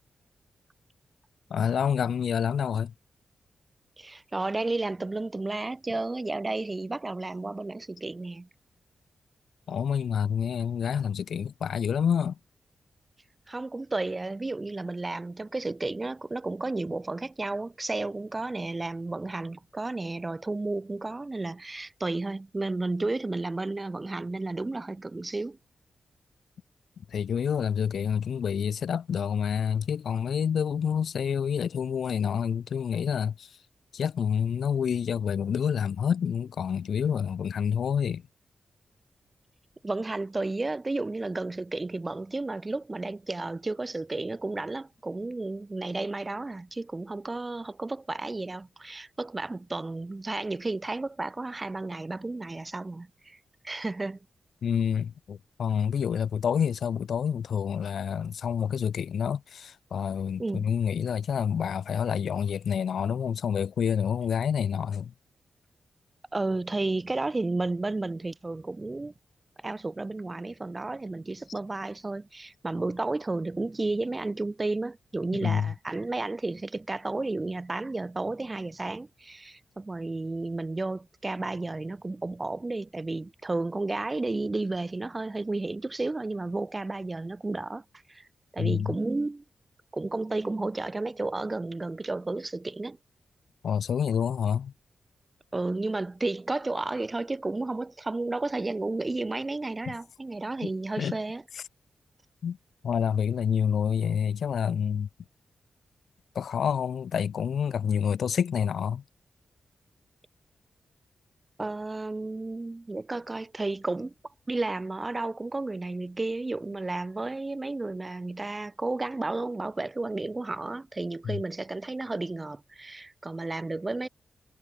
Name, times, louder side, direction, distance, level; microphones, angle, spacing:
voice 1, 1.5-2.9 9.7-12.4 27.1-33.5 33.9-38.2 54.6-65.1 75.4-75.7 88.6-88.9 93.6-94.7 99.9-100.0 101.0-101.1 101.5-101.6 102.4-102.6 102.8-105.1 106.3-109.0 121.2-121.4, left 7 dB, 75° left, 0.8 m, -28 dB
voice 2, 4.0-8.5 13.5-25.6 39.8-53.4 53.6-54.2 60.4-60.7 66.3-69.1 69.6-87.8 88.1-88.2 88.5-89.4 89.9-93.0 95.5-101.4 111.6-114.1 114.5-124.1, right 2 dB, 25° right, 2.3 m, -32 dB
cardioid pair, 95°, 0 cm